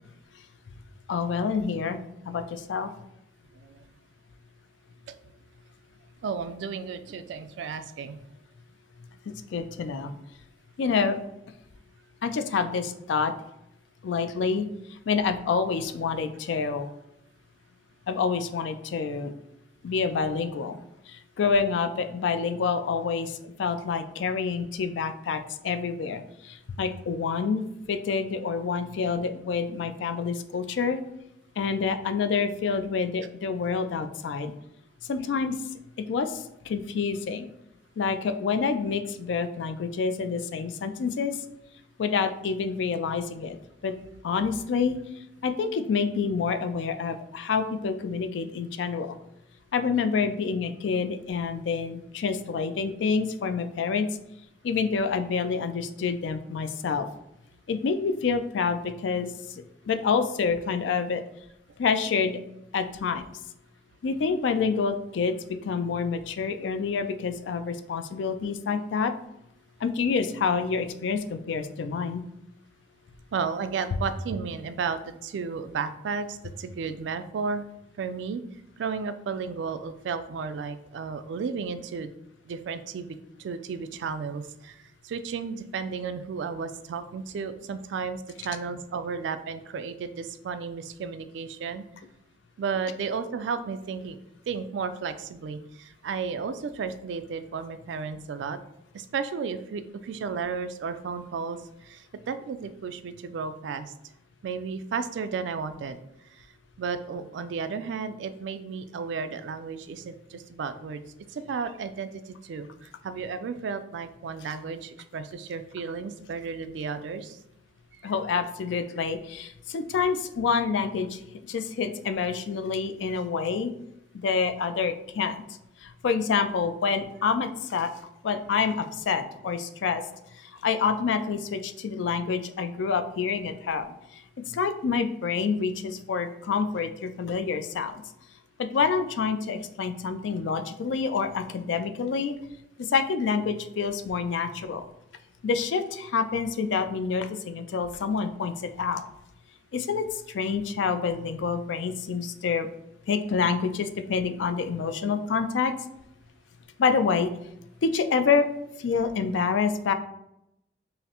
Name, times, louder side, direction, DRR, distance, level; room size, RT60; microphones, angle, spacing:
voice 1, 1.1-2.0 2.3-2.9 9.5-10.1 10.8-11.2 12.2-13.3 14.0-14.7 15.1-16.9 18.1-19.3 19.8-20.7 21.1-27.6 27.9-31.0 31.6-34.5 35.1-35.6 36.1-37.5 38.0-41.4 42.0-43.6 43.8-43.9 44.2-45.0 45.4-49.2 49.7-54.1 54.6-57.1 57.7-59.3 59.9-61.2 61.8-62.4 62.7-63.3 64.0-65.3 65.6-69.1 69.8-72.2 118.0-121.2 121.5-123.7 124.2-125.4 125.8-127.9 128.2-130.0 130.4-133.9 134.5-138.0 138.6-142.4 142.8-144.8 145.4-149.0 149.7-152.7 153.1-155.7 156.8-157.3 157.8-158.5 158.8-159.9, left 5 dB, 75° left, 9 dB, 0.3 m, -27 dB
voice 2, 6.2-8.2 73.3-77.7 78.0-78.4 78.8-82.1 82.5-91.8 92.6-94.2 94.5-98.6 98.9-101.6 101.8-103.9 104.4-106.0 106.8-111.0 111.3-117.4 118.0-118.1, right 5 dB, 75° right, 11 dB, 0.3 m, -33 dB
5.4 x 2.0 x 2.8 m, 0.81 s
head